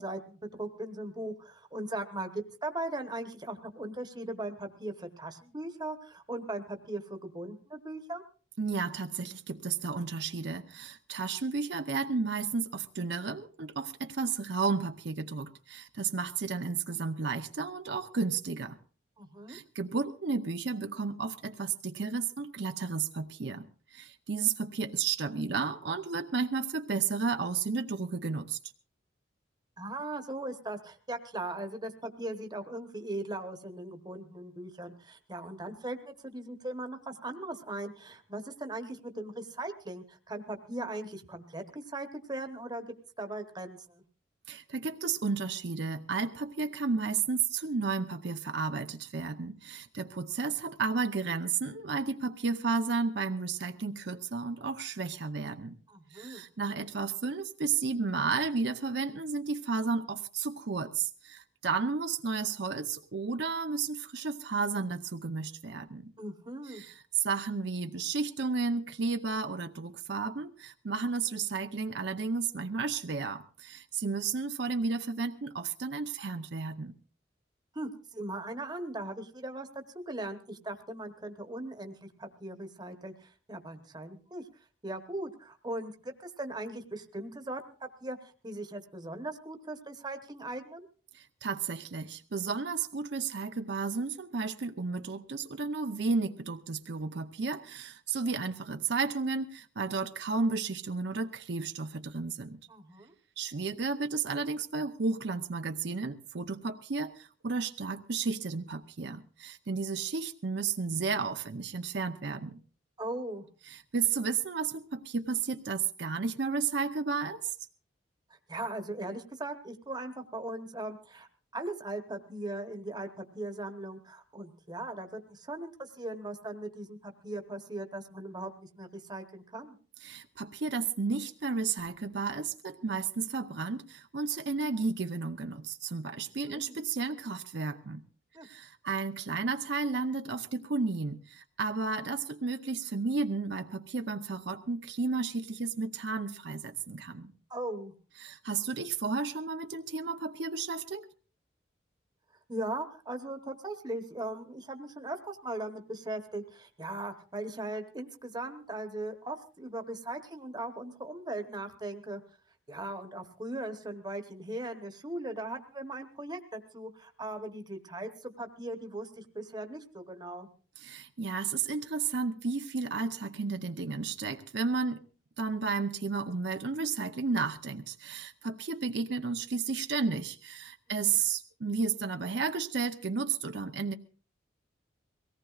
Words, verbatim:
Seiten bedruckt in so 'nem Buch. Und sag mal, gibt's dabei dann eigentlich auch noch Unterschiede beim Papier für Taschenbücher und beim Papier für gebundene Bücher? Ja, tatsächlich gibt es da Unterschiede. Taschenbücher werden meistens auf dünnerem und oft etwas rauem Papier gedruckt. Das macht sie dann insgesamt leichter und auch günstiger. Mhm. Gebundene Bücher bekommen oft etwas dickeres und glatteres Papier. Dieses Papier ist stabiler und wird manchmal für bessere aussehende Drucke genutzt. Ah, so ist das. Ja klar, also das Papier sieht auch irgendwie edler aus in den gebundenen Büchern. Ja, und dann fällt mir zu diesem Thema noch was anderes ein. Was ist denn eigentlich mit dem Recycling? Kann Papier eigentlich komplett recycelt werden oder gibt es dabei Grenzen? Da gibt es Unterschiede. Altpapier kann meistens zu neuem Papier verarbeitet werden. Der Prozess hat aber Grenzen, weil die Papierfasern beim Recycling kürzer und auch schwächer werden. Mhm. Nach etwa fünf bis sieben Mal Wiederverwenden sind die Fasern oft zu kurz. Dann muss neues Holz oder müssen frische Fasern dazu gemischt werden. Mhm. Sachen wie Beschichtungen, Kleber oder Druckfarben machen das Recycling allerdings manchmal schwer. Sie müssen vor dem Wiederverwenden oft dann entfernt werden. Hm, sieh mal einer an, da habe ich wieder was dazugelernt. Ich dachte, man könnte unendlich Papier recyceln. Ja, aber anscheinend nicht. Ja gut. Und gibt es denn eigentlich bestimmte Sorten Papier, die sich jetzt besonders gut fürs Recycling eignen? Tatsächlich. Besonders gut recycelbar sind zum Beispiel unbedrucktes oder nur wenig bedrucktes Büropapier sowie einfache Zeitungen, weil dort kaum Beschichtungen oder Klebstoffe drin sind. Mhm. Schwieriger wird es allerdings bei Hochglanzmagazinen, Fotopapier oder stark beschichtetem Papier, denn diese Schichten müssen sehr aufwendig entfernt werden. Oh. Willst du wissen, was mit Papier passiert, das gar nicht mehr recycelbar ist? Ja, also ehrlich gesagt, ich tue einfach bei uns ähm, alles Altpapier in die Altpapiersammlung. Und ja, da würde mich schon interessieren, was dann mit diesem Papier passiert, das man überhaupt nicht mehr recyceln kann. Papier, das nicht mehr recycelbar ist, wird meistens verbrannt und zur Energiegewinnung genutzt, zum Beispiel in speziellen Kraftwerken. Ja. Ein kleiner Teil landet auf Deponien, aber das wird möglichst vermieden, weil Papier beim Verrotten klimaschädliches Methan freisetzen kann. Oh. Hast du dich vorher schon mal mit dem Thema Papier beschäftigt? Ja, also tatsächlich. Ähm, ich habe mich schon öfters mal damit beschäftigt. Ja, weil ich halt insgesamt also oft über Recycling und auch unsere Umwelt nachdenke. Ja, und auch früher ist schon ein Weilchen her in der Schule, da hatten wir mal ein Projekt dazu, aber die Details zu Papier, die wusste ich bisher nicht so genau. Ja, es ist interessant, wie viel Alltag hinter den Dingen steckt, wenn man dann beim Thema Umwelt und Recycling nachdenkt. Papier begegnet uns schließlich ständig. Es, wie es dann aber hergestellt, genutzt oder am Ende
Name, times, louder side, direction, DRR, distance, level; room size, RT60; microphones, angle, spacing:
voice 1, 0.0-8.2 19.2-19.6 29.8-44.0 55.9-56.4 66.2-66.8 77.7-84.4 84.8-88.2 88.4-90.9 102.7-103.1 113.0-113.5 118.3-121.3 121.5-129.8 136.4-136.8 138.3-138.5 147.5-147.9 152.5-162.2 162.7-170.5 180.9-181.2, right 1 dB, 20° right, 6 dB, 1.0 m, -39 dB
voice 2, 8.6-18.8 19.5-28.6 44.5-55.8 56.1-66.1 66.7-76.9 91.1-102.6 103.4-112.6 113.7-117.5 130.0-138.0 138.4-147.3 148.2-151.1 170.8-175.0 175.4-184.0, right 4 dB, 65° right, 7 dB, 0.6 m, -32 dB
23.0 x 17.5 x 2.4 m, 0.39 s
head